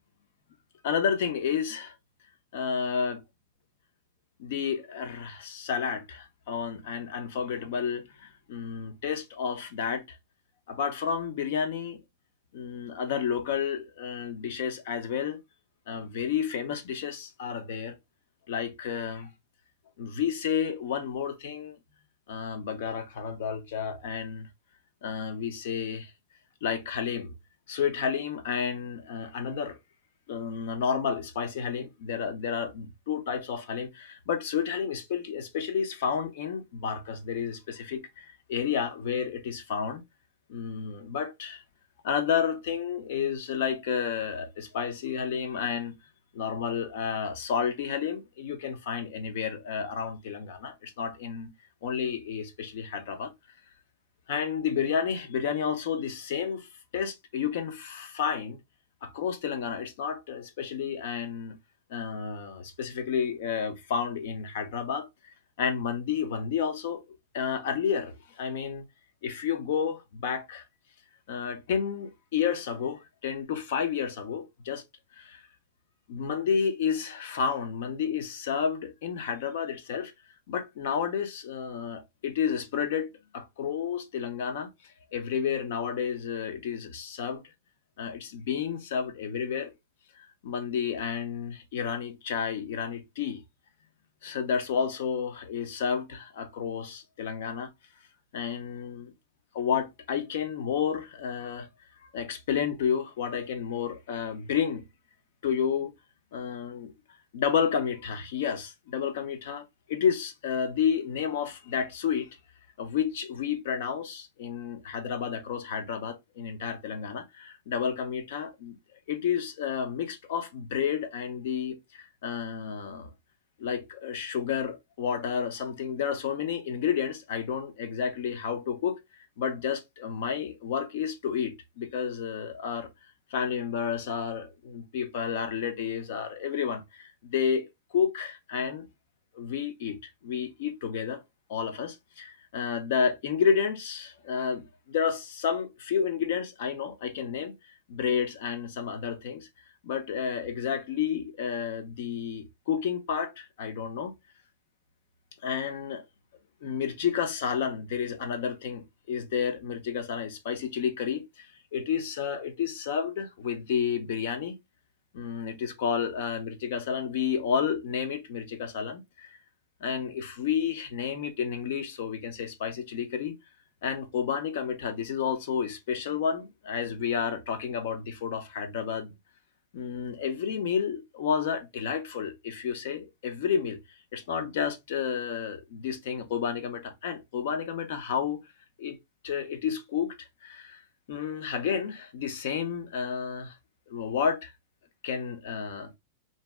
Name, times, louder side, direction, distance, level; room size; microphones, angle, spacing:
voice 1, 0.8-1.9 2.5-3.2 4.4-10.2 10.7-12.0 12.5-15.4 15.9-18.0 18.5-19.3 20.0-21.8 22.3-24.5 25.0-26.1 26.6-27.3 27.7-29.8 30.3-40.0 40.5-41.6 42.0-46.0 46.3-51.5 51.8-53.3 54.3-58.6 59.0-61.6 61.9-68.8 69.2-70.6 71.3-74.8 75.1-75.4 76.1-80.1 80.5-84.7 85.1-87.4 88.0-89.7 90.2-93.4 94.2-97.7 98.3-99.1 99.5-101.7 102.0-104.8 105.4-105.9 106.3-106.9 107.3-112.3 112.8-118.8 119.1-123.1 123.6-129.0 129.4-132.9 133.3-138.9 139.3-141.2 141.5-147.5 147.9-149.5 149.8-154.1 155.4-156.1 156.6-158.8 159.1-164.6 165.1-169.4 169.8-173.4 173.8-179.1 179.7-183.8 184.1-188.4 188.8-189.0 189.2-190.8 191.1-193.6 193.9-194.5 195.0-195.9, left 7 dB, 70° left, 0.6 m, -31 dB
2.6 x 2.0 x 3.2 m
supercardioid pair, 145°, 0 cm